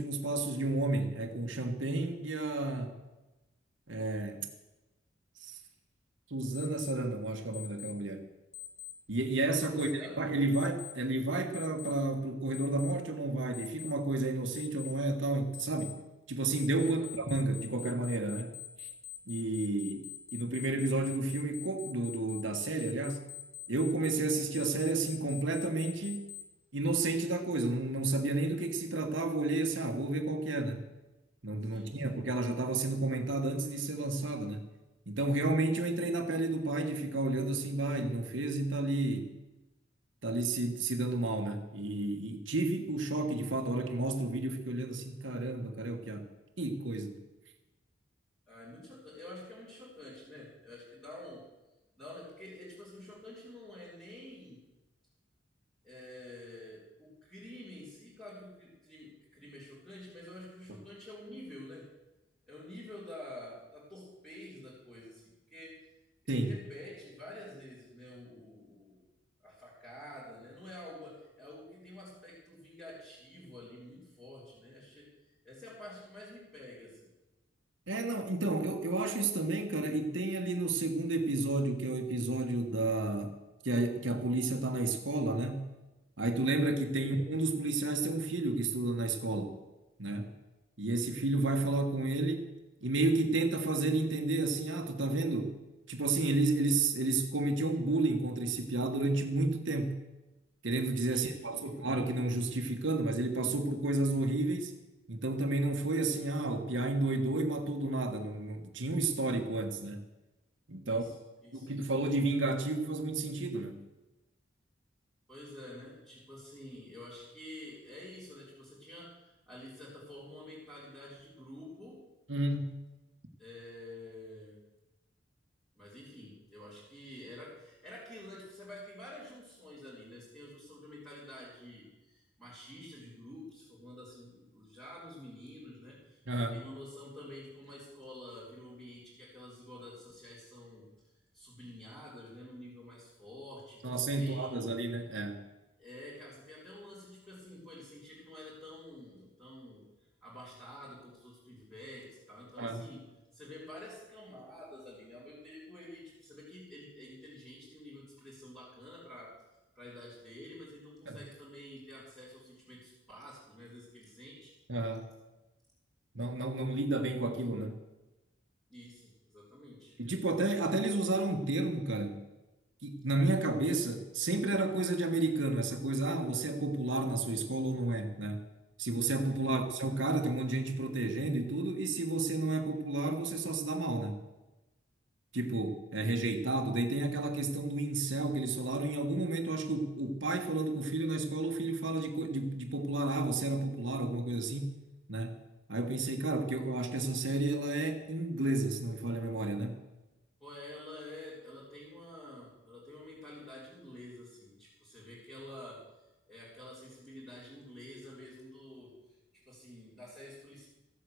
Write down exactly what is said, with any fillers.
Os Passos de um Homem, é com o Champagne e a Susana Sarandon, acho que é o nome daquela mulher. E, e essa coisa, ele vai, ele vai, ele vai para o corredor da morte ou não vai? Daí fica uma coisa inocente ou não é, tal, sabe? Tipo assim, deu pano pra manga, de qualquer maneira, né? E, e no primeiro episódio do filme, co- do, do- da série, aliás, eu comecei a assistir a série assim, completamente inocente da coisa. Não, não sabia nem do que, que se tratava. Olhei assim, ah, vou ver qual que é, né? Não, não tinha, porque ela já estava sendo comentada antes de ser lançada, né? Então, realmente, eu entrei na pele do pai de ficar olhando assim, bah, ele não fez e tá ali, tá ali se, se dando mal, né? E, e tive o choque, de fato, a hora que mostra o vídeo, eu fico olhando assim, caramba, cara, é o que há. Que coisa. Ah, é muito chocante. Eu acho que é muito chocante, né? Eu acho que dá um. Dá um porque, é, tipo assim, o chocante não é nem é, o crime em si, claro que o crime, crime é chocante, mas eu acho que o chocante é o nível, né? É o nível da, da torpez da coisa, assim, porque ele Sim, repete várias vezes, né? O, o- a facada, né? Não é algo, é algo que tem um aspecto vingativo ali muito forte, né? Achei- essa é a parte que mais me pega, assim. é, não, então, eu, eu acho isso também, cara, e tem ali no segundo episódio, que é o episódio da, que a, que a polícia tá na escola, né? Aí tu lembra que tem um dos policiais tem um filho que estuda na escola, né? E esse filho vai falar com ele e meio que tenta fazer ele entender assim, ah, tu tá vendo? Tipo assim, eles, eles, eles cometiam bullying contra esse piá durante muito tempo. Querendo dizer assim, ele Sim, passou, claro que não justificando, mas ele passou por coisas horríveis, então também não foi assim, ah, o piá endoidou e matou do nada, não, não- tinha um histórico antes, né? Então, isso, o que isso. tu falou de vingativo faz muito sentido, né? Pois é, né? Tipo assim, eu acho que é isso, né? Tipo, você tinha ali, de certa forma, uma mentalidade de grupo. Hum. é, Mas enfim, eu acho que era, era aquilo, né? Tipo, você vai ter várias junções ali, né? Você tem a junção de mentalidade machista de grupos, formando assim, já nos meninos, né? Você tem uma Aham. noção também de como a escola vira um ambiente que aquelas desigualdades sociais são sublinhadas, né? Num nível mais forte. São Você acentuadas tem ali, né? É. é, cara, você tem até um lance, tipo assim, pô, ele sentia que não era tão, tão abastado quanto os outros pivets e tal. Então, assim, Ah, você vê várias camadas ali, né? Ao mesmo tempo, ele, tipo, você vê que ele é inteligente, tem um nível de expressão bacana pra, pra idade dele, mas ele não consegue também ter acesso aos sentimentos básicos, né? Às vezes que ele sente. aham. Não, não, não lida bem com aquilo, né? Isso, E exatamente. tipo, até, até eles usaram um termo, cara, que na minha cabeça sempre era coisa de americano, essa coisa, ah, você é popular na sua escola ou não é, né? Se você é popular, você é o cara, tem um monte de gente protegendo e tudo, e se você não é popular, você só se dá mal, né? Tipo, é rejeitado, daí tem aquela questão do incel que eles falaram, em algum momento eu acho que o, o pai falando com o filho na escola, o filho fala de, co- de, de popular, ah, você era popular, alguma coisa assim, né? Aí eu pensei, cara, porque eu, eu acho que essa série ela é inglesa, se não me falha a memória, né? Pô, ela é, ela tem uma, ela tem uma mentalidade inglesa, assim, tipo, você vê que ela é aquela sensibilidade inglesa mesmo do, tipo assim, das séries policiais.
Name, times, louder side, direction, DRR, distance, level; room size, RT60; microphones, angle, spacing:
voice 1, 0.0-3.0 3.9-4.5 5.4-5.5 6.3-8.3 9.1-9.9 10.2-15.9 16.3-18.9 19.3-20.0 20.3-23.2 23.7-26.2 26.7-30.8 31.4-34.6 35.1-39.3 40.2-46.3 46.6-47.2 66.3-66.5 77.9-83.3 83.6-85.7 86.2-89.5 90.0-90.3 90.8-92.5 92.8-95.6 95.9-100.0 100.6-104.7 105.1-110.0 110.7-111.1 111.5-113.8 122.3-122.7 136.3-136.6 143.8-145.4 152.6-152.8 161.1-161.2 164.7-165.1 166.1-167.8 170.0-172.2 172.8-178.4 178.8-184.2 185.3-194.8 195.1-195.4 195.7-199.8, right 2 dB, 85° right, 5 dB, 1.5 m, -31 dB
Alarm, 6.5-6.9 7.5-7.9 8.5-8.9 9.5-9.9 10.5-10.9 11.5-11.9 12.5-12.9 13.5-13.9 14.5-14.9 15.5-15.9 16.5-26.4, left 16 dB, 35° left, 1.3 m, -44 dB
voice 2, 9.6-10.2 16.8-17.1 31.6-32.1 48.5-51.5 52.0-54.6 55.8-61.9 62.5-65.9 66.2-69.0 69.4-77.1 86.9-87.1 101.1-101.8 110.8-111.1 111.4-111.7 115.3-122.0 123.4-124.6 125.7-136.2 136.5-140.9 141.3-144.8 145.8-149.9 150.2-153.0 153.3-159.4 159.7-164.5 168.7-170.0 179.4-179.6 200.4-209.0 209.5-210.7, left 1 dB, ahead, -11 dB, 4.1 m, -49 dB
15.0 x 8.3 x 7.9 m, 1.0 s
head